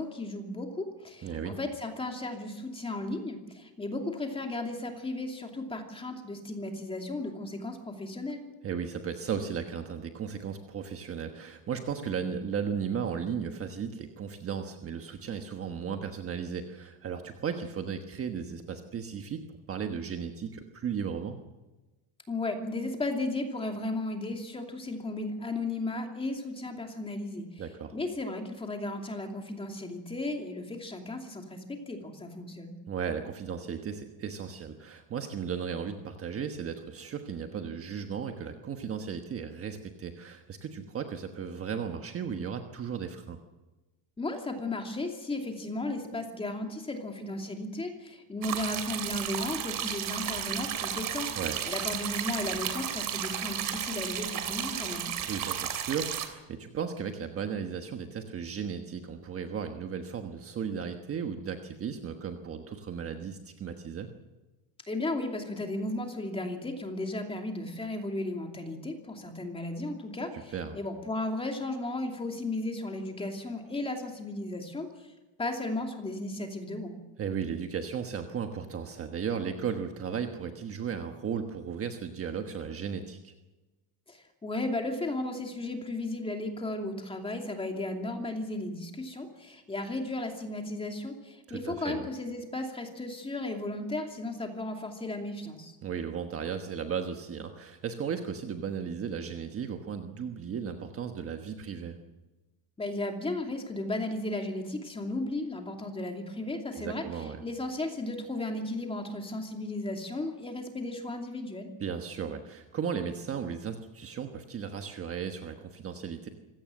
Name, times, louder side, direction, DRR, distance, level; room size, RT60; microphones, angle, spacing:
voice 1, 0.0-8.4 22.3-27.6 27.9-32.7 44.2-51.3 51.7-55.1 64.9-75.1 75.4-77.0 84.1-95.8 102.8-107.0 107.4-111.7, left 2 dB, 10° left, 3 dB, 2.7 m, -35 dB
voice 2, 1.2-1.5 8.6-21.4 27.6-27.9 32.9-43.4 51.4-51.6 55.3-64.1 70.3-70.8 77.2-83.3 91.5-92.1 95.8-102.0 106.7-107.4 111.8-116.3, right 7 dB, 30° right, 6 dB, 1.3 m, -35 dB
sound 1, 48.4-56.3, right 9 dB, 45° right, 3.0 m, -33 dB
25.0 x 17.0 x 7.8 m, 1.1 s
cardioid pair, 160°, 46 cm